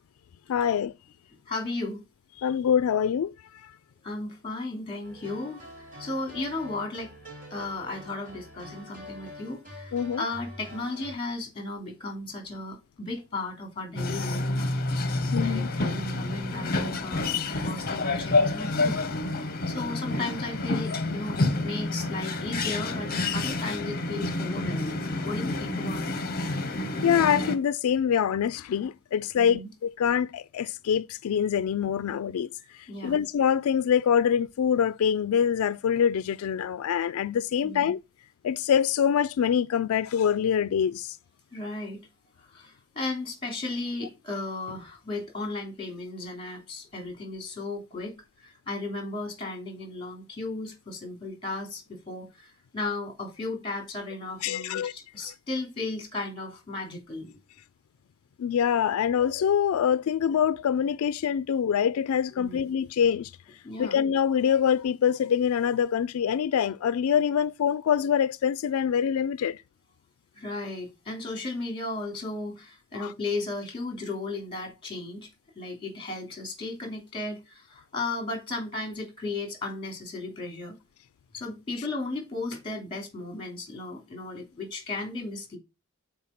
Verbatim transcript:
Hi, How are you? I'm good. How are you? I'm fine, thank you. So, you know what? Like, uh, I thought of discussing something with you. Mm-hmm. Uh, technology has, you know, become such a big part of our daily life, right? From coming down to our personal routines and everything. So sometimes I feel, you know, it makes life easier, but other times it feels overwhelming. What do you think about it? Yeah, I feel the same way, honestly. It's like Mm. we can't escape screens anymore nowadays. Yeah. Even small things like ordering food or paying bills are fully digital now, and at the same Mm. time, it saves so much money compared to earlier days. Right. And especially uh, with online payments and apps, everything is so quick. I remember standing in long queues for simple tasks before. Now, a few taps are enough, you know, which still feels kind of magical. Yeah, and also uh, think about communication too, right? It has Mhm. completely changed. We Yeah, can now video call people sitting in another country anytime. Earlier, even phone calls were expensive and very limited. right. And social media also, you know, plays a huge role in that change. Like it helps us stay connected, uh, but sometimes it creates unnecessary pressure. So people only post their best moments, lo- you know, like which can be misleading.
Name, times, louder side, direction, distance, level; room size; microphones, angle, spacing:
voice 1, 0.5-0.9 2.4-3.3 9.9-10.2 15.3-15.7 27.0-32.5 33.0-38.0 38.4-41.2 54.4-54.9 58.4-63.3 63.8-69.6 73.0-73.1, left 8 dB, 85° left, 0.3 m, -25 dB
voice 2, 1.5-2.0 4.0-7.1 7.5-14.7 15.4-19.0 19.6-26.1 29.3-29.7 32.6-33.2 37.6-37.9 41.5-42.0 42.5-57.4 62.3-62.6 63.6-64.0 70.4-75.3 75.6-80.8 81.3-85.6, left 2 dB, 25° left, 2.9 m, -35 dB
sound 1, 5.0-11.1, left 1 dB, 40° right, 3.9 m, -45 dB
sound 2, 13.9-27.6, left 2 dB, 45° left, 0.9 m, -28 dB
7.1 x 4.5 x 5.8 m
head